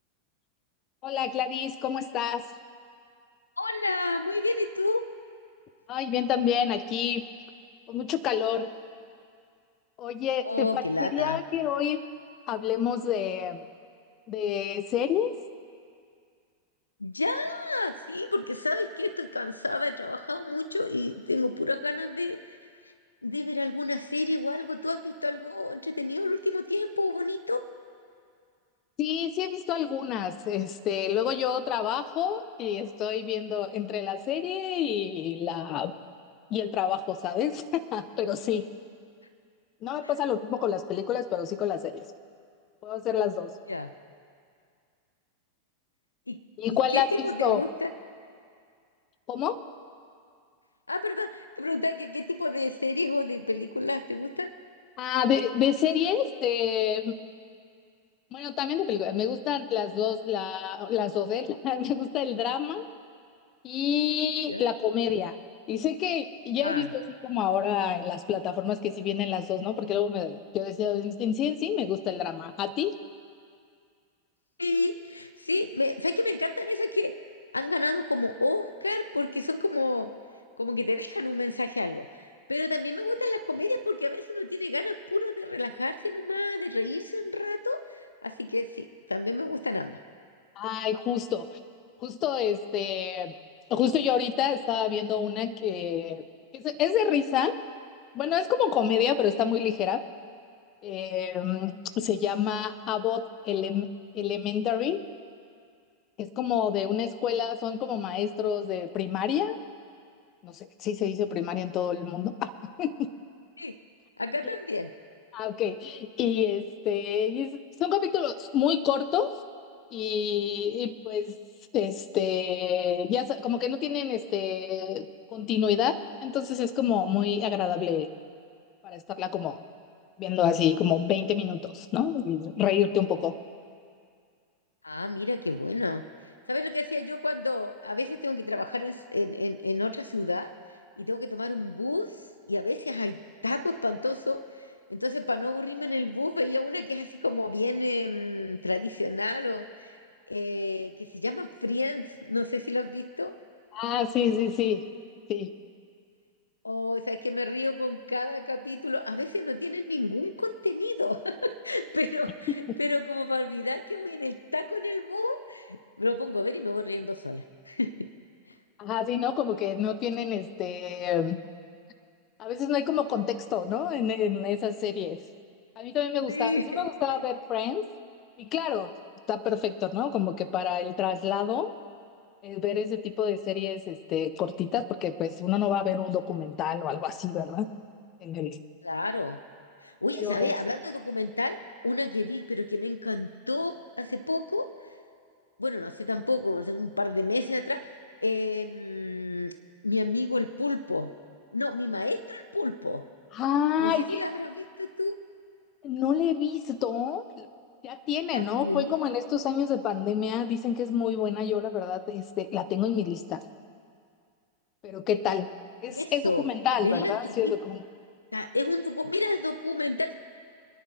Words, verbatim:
Hola Gladys, ¿cómo estás? Hola, muy bien, ¿y tú? Ay, bien también aquí, con mucho calor. Oye, ¿te Oh, qué parecería lata. que hoy hablemos de, de series? Ya, sí, porque sabes que estoy cansada, he trabajado mucho y tengo puras ganas de, de ver alguna serie o algo. ¿Tú has visto algo entretenido el último tiempo, bonito? Sí, sí he visto algunas. Este, luego yo trabajo y estoy viendo entre la serie y la y el trabajo, ¿sabes? Pero sí, no me pasa lo mismo con las películas, pero sí con las series. Puedo hacer las dos. Ya. ¿Y, ¿Y y cuál qué has tipo te visto? gusta? ¿Cómo? Ah, perdón, te preguntaba que qué tipo de series o de películas te gustan. Ah, de, de series, eh, bueno, también de películas. Me gustan las dos, la, las dos, ¿eh? Me gusta el drama y Ya. la comedia. Y sé que ya he visto Ah, así como ahora en las plataformas que sí vienen las dos, ¿no? Porque luego me, yo decía, en sí en sí me gusta el drama. ¿A ti? sí, sí, me, ¿sabes que me encantan esas que han ganado como Oscar? Porque son como, como que te dejan un mensaje algo. Pero también me gustan las comedias porque a veces uno tiene ganas puras de relajarse nomás, de reírse un rato. Así que sí, también me gustan ambas. Ay, justo, justo este, justo yo ahorita estaba viendo una que es, es de risa. Bueno, es como comedia, pero está muy ligera. Eh, Se llama Abbott Elem- Elementary. Es como de una escuela, son como maestros de primaria. No sé si se dice primaria en todo el mundo. Sí, acá también. Ah, ok. Y este, y es- son capítulos muy cortos y, y, pues, este, ya sa- como que no tienen este continuidad. Entonces es como muy agradable para estarla como viendo así como veinte minutos, ¿no? Y reírte un poco. Ah, mira qué bueno. ¿Sabes lo que hacía yo cuando a veces tengo que trabajar en, en, en- en otra ciudad y tengo que tomar un bus y a veces hay taco espantoso? Entonces, para no aburrirme en el bus, veía una que es así como bien em, tradicional o eh, que se llama Friends. No sé si lo has visto. Ah, sí, sí, sí, sí. O sabes que me río con cada capítulo. A veces no tienen ningún contenido, pero, pero como para olvidar que voy en el taco en el bus, me lo pongo a ver y me voy riendo sola. Ajá, sí, ¿no? Como que no tienen este, a veces no hay como contexto, ¿no? En, en esas series. A mí también me gustaba, sí me Sí, gustaba ver Friends y claro, está perfecto, ¿no? Como que para el traslado, eh, ver ese tipo de series, este, cortitas, porque pues uno no va a ver un documental o algo así, ¿verdad? En el, claro. Oye, ¿sabes? pero, Hablando de documental, una que vi, pero que me encantó hace poco, bueno, no hace tampoco, hace un par de meses atrás, em, mi amigo el pulpo. No, mi maestro el pulpo. No sé si ay, la has visto tú. no le he visto. Ya tiene, Es ¿no? muy Fue como en estos años de pandemia, dicen que es muy buena, yo la verdad, este, la tengo en mi lista, pero ¿qué tal? Es, es eso. documental, ¿verdad? Vela Sí, es y documental. ta- es un docu- mira, es documental.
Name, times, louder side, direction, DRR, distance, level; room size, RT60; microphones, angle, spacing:
voice 1, 1.0-2.5 5.9-7.2 7.9-8.7 10.0-12.0 12.5-13.6 14.3-15.4 29.0-35.9 36.5-38.7 39.8-42.0 42.8-43.5 46.6-47.6 49.3-49.6 55.0-57.2 58.3-62.8 63.6-65.3 65.7-73.0 90.6-91.4 92.0-93.3 93.7-96.2 96.5-97.6 98.1-100.0 100.8-105.0 106.2-109.6 110.4-112.5 112.8-113.1 115.3-119.3 119.9-121.3 121.7-125.1 125.3-128.1 128.8-129.6 130.2-133.4 153.7-154.8 155.3-155.5 162.5-162.8 168.8-171.4 172.4-175.2 175.8-177.8 178.4-178.9 179.3-181.7 182.4-187.7 188.2-188.6 190.1-190.5 203.3-204.2 205.8-207.5 207.8-213.4 214.8-215.5 215.8-217.8, left 9 dB, 35° left, 12 dB, 0.6 m, -28 dB
voice 2, 3.6-5.0 10.4-11.4 17.0-22.6 23.2-27.6 40.0-40.1 43.7-43.9 46.3-46.4 46.7-47.9 50.9-54.5 64.5-64.6 66.6-66.9 74.6-77.1 77.5-80.1 80.6-82.1 82.5-90.0 113.6-113.8 114.2-114.9 134.8-136.0 136.5-140.5 141.0-142.2 142.5-144.4 144.9-149.9 150.3-153.4 156.6-168.1 176.2-176.9 188.8-189.4 189.8-194.7 195.6-197.8 198.2-199.5 199.8-201.1 201.5-203.0 203.8-205.1 208.3-208.9 215.9-216.5 216.8-217.5 218.3-220.1, left 2 dB, 80° left, 11 dB, 0.3 m, -30 dB
29.0 x 10.0 x 2.2 m, 2.2 s
figure-of-eight pair, 90°, 0 cm